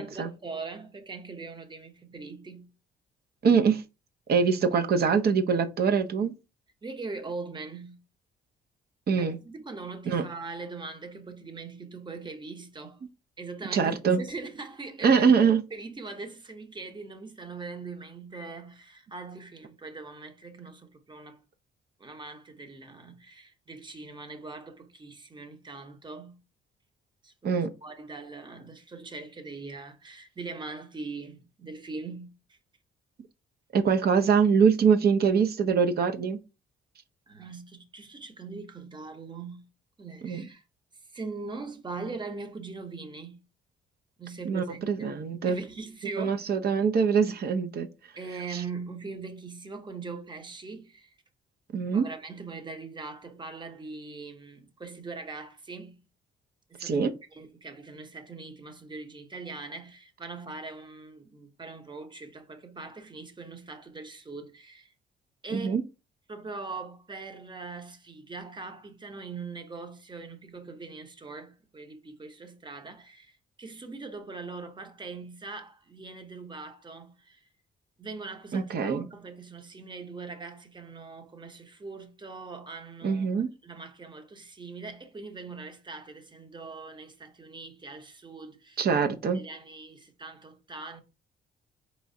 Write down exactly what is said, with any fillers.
L'attore, perché anche lui è uno dei miei preferiti. Mm. E hai visto qualcos'altro di quell'attore tu? Lui è Gary Oldman. Mm. Sai quando uno ti No, fa le domande che poi ti dimentichi tu quello che hai visto? Esattamente lo stesso certo. scenario. È uno dei miei preferiti, ma adesso se mi chiedi non mi stanno venendo in mente altri film. Poi devo ammettere che non sono proprio una, un amante del, del cinema, ne guardo pochissimi ogni tanto. Sono proprio Mm. fuori dal, da tutto il cerchio dei, eh, degli amanti del film. E qualcosa? L'ultimo film che hai visto, te lo ricordi? Ah, sto, giusto cercando di ricordarlo. Qual è? Mm. Se non sbaglio era il mio cugino Vinny. Non sei Non ho presente? È presente. Non ho vecchissimo. assolutamente presente. È un film vecchissimo con Joe Pesci. Mi fa Mm. veramente morire da risate. Parla di mh, questi due ragazzi Sì. statunitensi che abitano negli Stati Uniti ma sono di origini italiane, vanno a fare un, fare un road trip da qualche parte e finiscono in uno stato del sud. E Mhm. proprio per eh, sfiga capitano in un negozio, in un piccolo convenience store, quelli piccoli sulla strada, che subito dopo la loro partenza viene derubato. Vengono Ok. accusati loro perché sono simili ai due ragazzi che hanno commesso il furto, hanno Mhm. la macchina molto simile e quindi vengono arrestati, ed essendo negli Stati Uniti, al sud, Certo. negli anni settanta ottanta,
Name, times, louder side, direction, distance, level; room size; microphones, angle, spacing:
voice 1, 0.0-2.7 6.8-8.0 9.2-13.0 13.4-15.3 15.7-21.4 22.0-26.4 27.2-32.6 37.3-39.6 40.0-40.6 41.0-43.4 44.2-46.4 48.2-51.1 51.9-56.0 56.7-64.9 65.4-65.8 66.3-77.5 78.0-83.3 83.6-89.0 89.3-91.0, right 4 dB, 25° right, 1.0 m, -41 dB
voice 2, 3.4-3.8 4.3-6.3 9.1-9.4 10.1-10.2 13.7-14.2 15.0-15.6 27.4-27.7 33.7-36.4 40.2-40.5 44.4-45.6 46.2-47.9 51.7-52.1 56.8-57.1 65.5-65.8 78.5-79.1 83.0-83.5 88.8-89.4, right 6 dB, 50° right, 0.7 m, -23 dB
4.7 x 3.1 x 2.7 m
cardioid pair, 90°, 20 cm